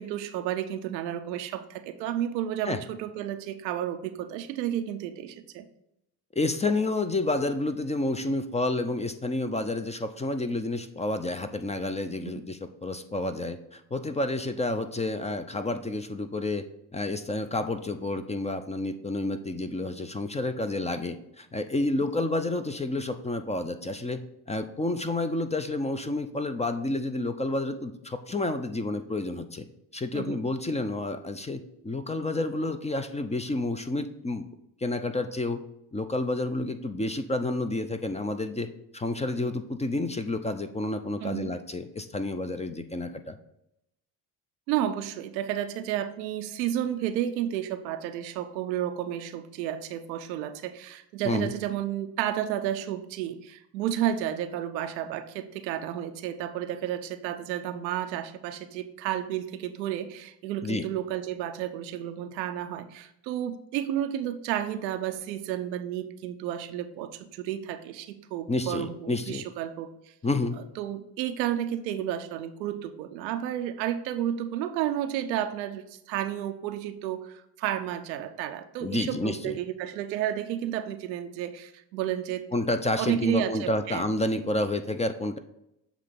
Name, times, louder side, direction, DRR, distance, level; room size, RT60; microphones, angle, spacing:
voice 1, 0.0-5.6 12.2-12.4 30.1-30.4 41.2-41.5 44.7-69.9 70.8-82.4 83.0-84.1, right 11 dB, 90° right, 8 dB, 0.6 m, -32 dB
voice 2, 6.4-16.7 16.9-24.2 24.5-29.6 29.9-34.5 34.8-35.6 35.9-38.7 38.9-43.4 51.2-51.5 60.6-60.9 68.5-69.4 70.2-70.6 78.8-79.6 82.5-85.4, left 2 dB, 15° left, 8 dB, 0.5 m, -30 dB
7.4 x 2.9 x 5.1 m, 0.82 s
hypercardioid pair, 60°, 50 cm